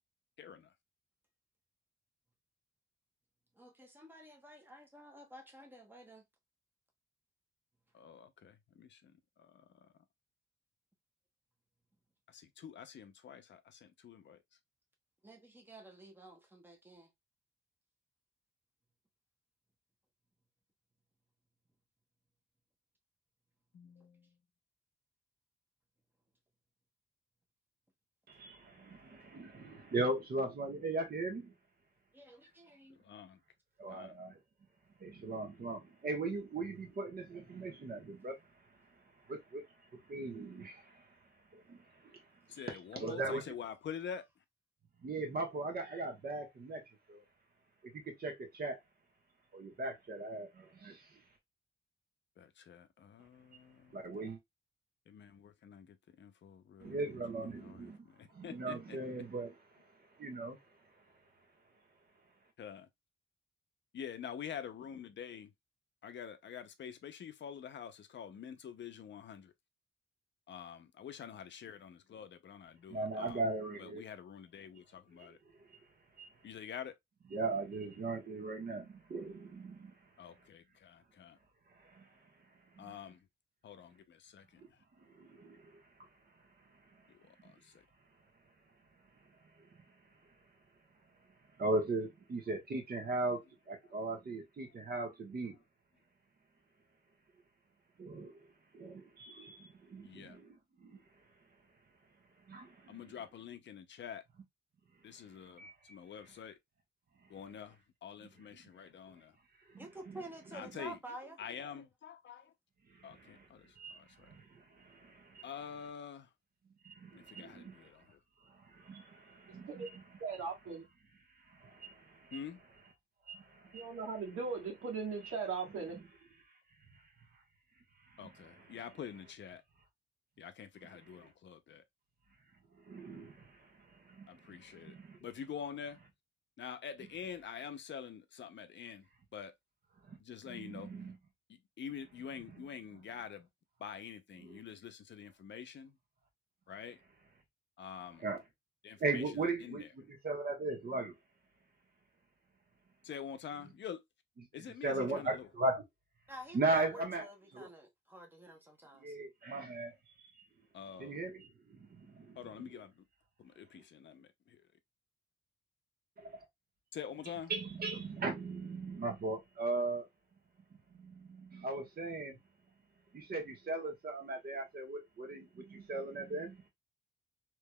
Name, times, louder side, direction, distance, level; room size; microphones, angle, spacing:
voice 1, 0.4-0.7 7.9-9.9 12.3-14.4 23.7-24.3 33.0-33.4 33.9-34.1 42.5-44.2 52.4-54.0 55.1-59.0 62.6-62.9 63.9-65.5 66.0-69.5 70.5-73.5 73.8-75.4 76.4-76.9 80.2-81.4 82.8-83.3 83.6-84.6 87.1-87.8 93.8-93.9 100.0-100.4 102.9-104.2 105.0-106.6 107.3-109.4 110.5-111.0 111.4-112.5 113.0-114.3 115.4-116.3 117.1-118.2 122.3-122.6 128.2-129.6 130.4-131.8 134.3-136.0 136.6-139.1 139.3-139.5 140.2-140.9 141.5-143.5 143.8-146.0 146.7-147.0 147.8-148.3 148.8-149.9 153.0-154.0 154.5-155.5 160.7-161.2 162.4-163.0 163.4-164.6 166.9-167.5, left 8 dB, 60° left, 0.6 m, -47 dB
voice 2, 3.5-6.3 15.2-17.1 32.1-33.0 109.8-111.4 156.3-159.2, right 1 dB, 10° right, 0.9 m, -50 dB
voice 3, 28.3-31.5 33.8-34.4 35.0-38.4 39.3-39.6 40.1-41.2 41.5-42.2 42.5-43.4 45.0-46.8 47.1-47.2 47.8-48.8 49.5-51.2 53.9-54.4 56.8-58.0 58.3-59.6 60.2-60.6 72.9-74.0 75.1-75.3 75.7-75.8 76.2-76.3 77.3-79.9 81.7-82.1 82.7-82.9 84.6-84.7 85.0-85.8 86.9-87.0 89.6-89.7 91.6-93.4 93.7-95.6 98.0-98.5 98.7-101.0 102.5-103.1 105.3-105.7 109.7-110.2 110.9-111.0 112.9-113.5 113.8-115.4 116.8-117.9 118.4-120.2 121.5-122.4 123.3-124.0 125.7-126.0 128.0-128.8 131.1-131.3 132.8-135.2 140.1-140.2 140.5-141.2 142.5-142.6 144.4-144.6 148.2-148.4 149.0-151.2 154.8-155.8 156.5-157.3 157.5-157.7 158.9-160.4 161.0-162.4 166.2-166.4 167.5-170.1 170.9-172.4 173.1-176.6, right 2 dB, 45° right, 1.3 m, -39 dB
voice 4, 119.5-119.9 120.2-120.8 123.7-126.0, right 5 dB, 90° right, 1.5 m, -39 dB
3.5 x 3.1 x 2.2 m
wide cardioid pair, 150°, 21 cm